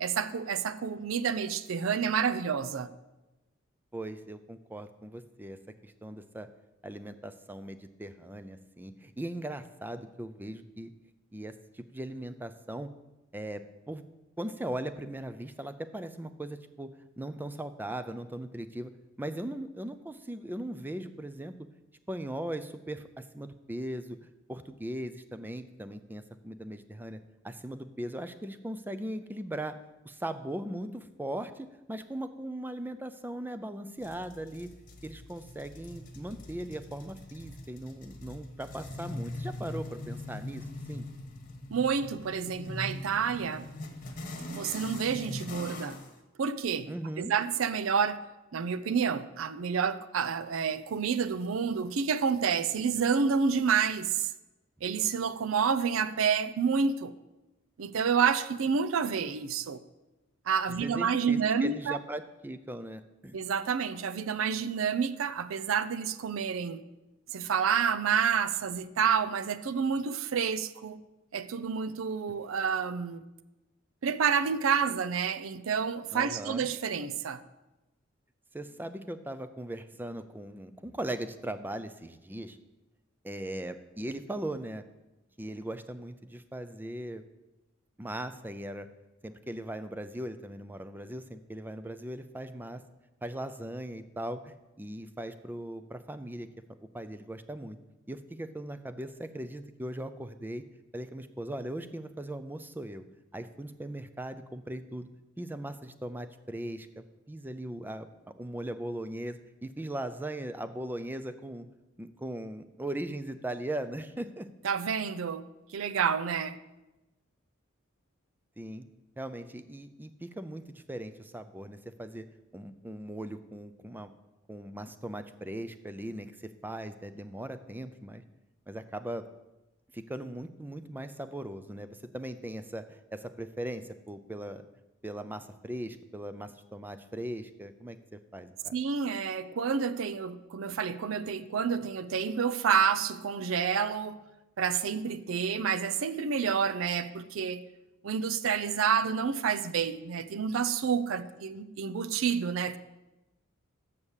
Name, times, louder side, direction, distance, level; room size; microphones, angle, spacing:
voice 1, 0.0-2.9 41.7-43.7 44.5-46.0 46.4-48.2 48.5-54.3 54.8-57.1 57.8-59.8 60.5-62.0 63.3-66.8 67.3-71.0 71.3-73.2 74.0-77.4 114.6-115.4 115.7-116.6 138.7-144.2 144.6-147.6 148.0-152.8, right 6 dB, 85° right, 0.5 m, -29 dB
voice 2, 3.9-5.6 5.8-6.5 6.8-10.9 11.3-12.9 13.3-14.0 14.4-16.9 17.2-18.9 19.2-21.6 22.1-24.2 24.5-27.2 27.4-29.7 30.0-34.7 35.0-41.1 46.9-47.3 60.7-63.4 76.1-76.7 78.5-82.6 83.2-84.8 85.4-87.2 88.0-88.9 89.2-92.8 93.2-96.5 96.8-97.8 98.1-100.6 100.9-103.0 103.3-105.1 105.4-108.1 108.3-111.7 112.0-114.5 118.6-118.8 119.2-122.3 122.5-124.1 124.5-128.2 128.7-129.3 129.9-134.6 135.0-138.0 138.3-138.8, right 1 dB, 10° right, 0.4 m, -39 dB
sound 1, 34.0-46.1, left 2 dB, 45° left, 1.2 m, -42 dB
6.7 x 6.4 x 7.2 m
head